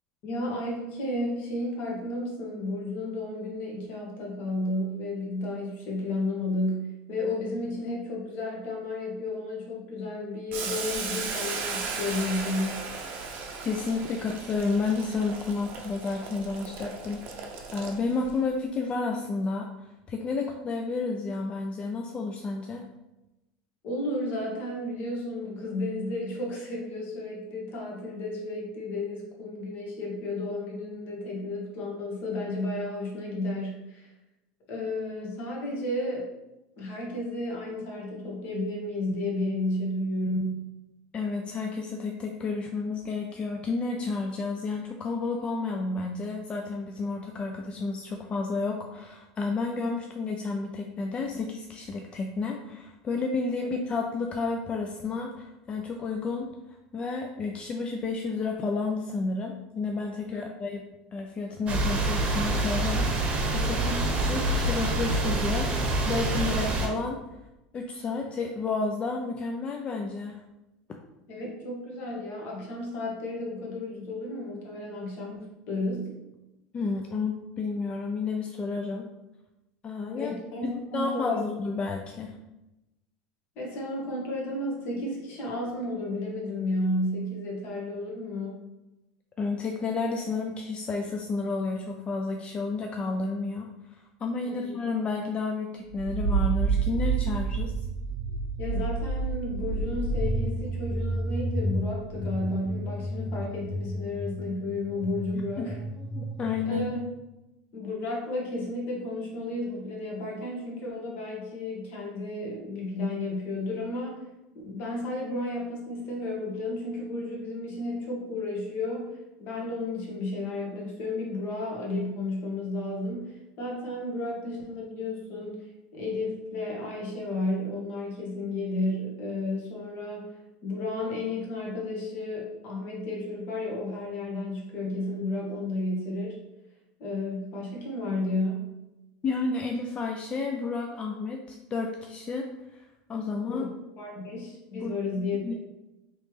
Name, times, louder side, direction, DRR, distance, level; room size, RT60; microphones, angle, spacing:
voice 1, 0.2-12.8 23.8-34.1 34.7-36.3 36.8-40.6 53.6-53.7 60.3-60.4 63.7-64.0 66.5-66.9 71.3-76.2 80.1-81.4 83.6-88.6 94.4-94.7 98.6-105.8 106.6-107.0 107.7-114.2 114.6-125.7 125.9-130.3 130.6-136.4 137.0-138.7 143.4-143.7 144.0-145.5, left 2 dB, 55° left, -1 dB, 1.2 m, -32 dB
Boiling, 10.5-18.3, right 4 dB, 50° right, 0.6 m, -36 dB
voice 2, 13.6-19.7 20.1-22.8 41.1-56.5 56.9-60.8 61.1-67.2 67.7-70.4 76.7-79.1 79.8-80.3 80.9-82.3 89.4-93.7 94.2-97.7 105.6-105.7 106.2-106.8 139.2-142.5 142.7-142.8 143.1-143.6 144.8-144.9 145.4-145.5, left 4 dB, 30° left, 2 dB, 0.4 m, -31 dB
sound 1, 61.7-66.9, right 2 dB, 30° right, 0.9 m, -26 dB
sound 2, 95.9-106.9, right 3 dB, ahead, 0.7 m, -30 dB
3.1 x 3.1 x 3.2 m, 0.98 s
supercardioid pair, 100°, 4 cm